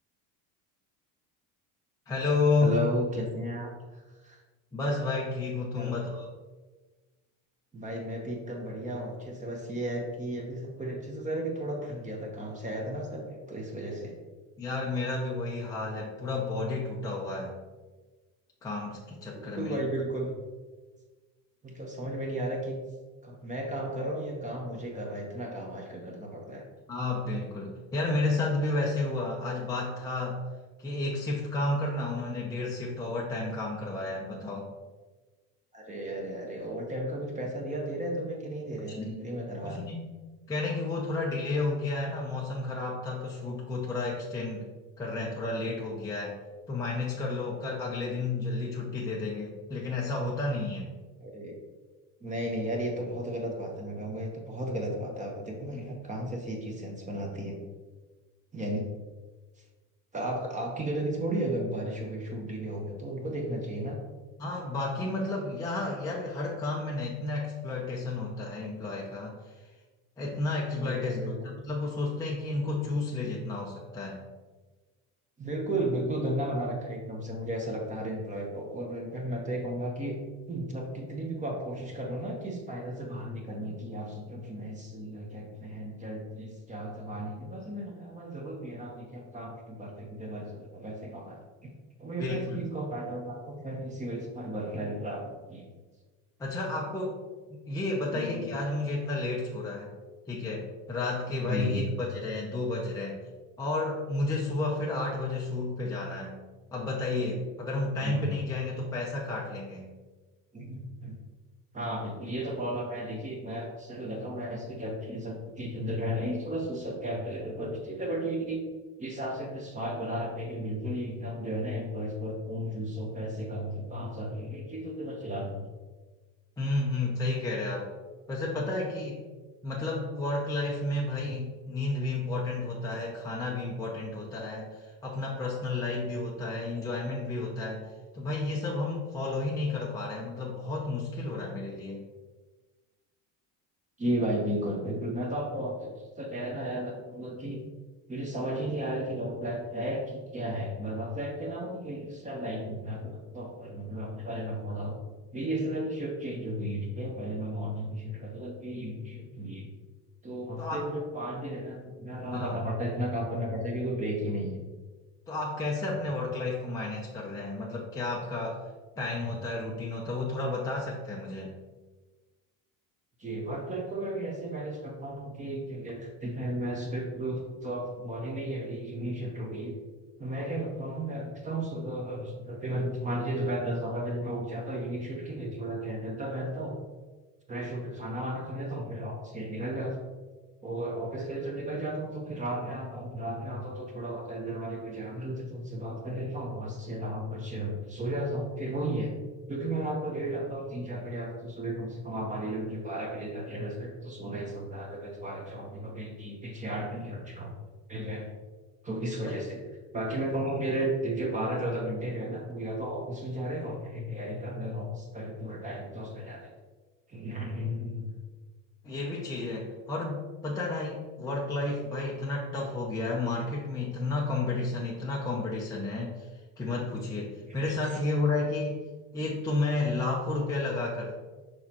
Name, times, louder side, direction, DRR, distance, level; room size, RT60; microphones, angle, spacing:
voice 1, 2.1-2.7 4.7-6.3 14.6-17.5 18.6-19.8 26.9-30.4 30.8-34.7 39.0-39.3 39.6-40.1 40.5-44.7 45.0-46.4 46.7-50.9 64.4-69.7 70.2-74.2 92.2-92.6 96.4-97.2 97.5-99.9 100.3-103.2 103.6-106.4 106.7-109.9 126.6-127.9 128.3-129.2 129.6-137.8 138.1-142.0 160.6-160.9 162.3-162.6 165.3-168.6 169.0-171.6 209.3-209.4 218.8-226.3 226.6-228.8 229.1-231.1, left 2 dB, 10° left, -3 dB, 0.6 m, -31 dB
voice 2, 2.6-4.4 5.7-6.1 7.7-14.2 19.3-20.4 21.6-22.8 23.2-26.6 35.7-39.9 51.2-51.6 52.2-57.6 58.5-58.8 60.1-64.0 70.7-71.5 75.4-80.2 80.5-91.7 92.0-95.7 98.1-98.5 101.5-102.0 108.0-108.3 110.5-111.1 111.7-118.6 119.0-125.7 131.2-131.3 144.0-147.6 148.1-155.0 155.3-159.7 160.2-164.6 173.2-179.7 180.2-186.8 187.5-190.0 190.6-199.1 199.5-207.5 207.9-208.3 208.8-209.6 209.9-216.5 217.1-218.2 227.5-227.7, right 1 dB, 20° right, 0 dB, 0.9 m, -34 dB
6.4 x 5.2 x 2.9 m, 1.3 s
cardioid pair, 145°, 41 cm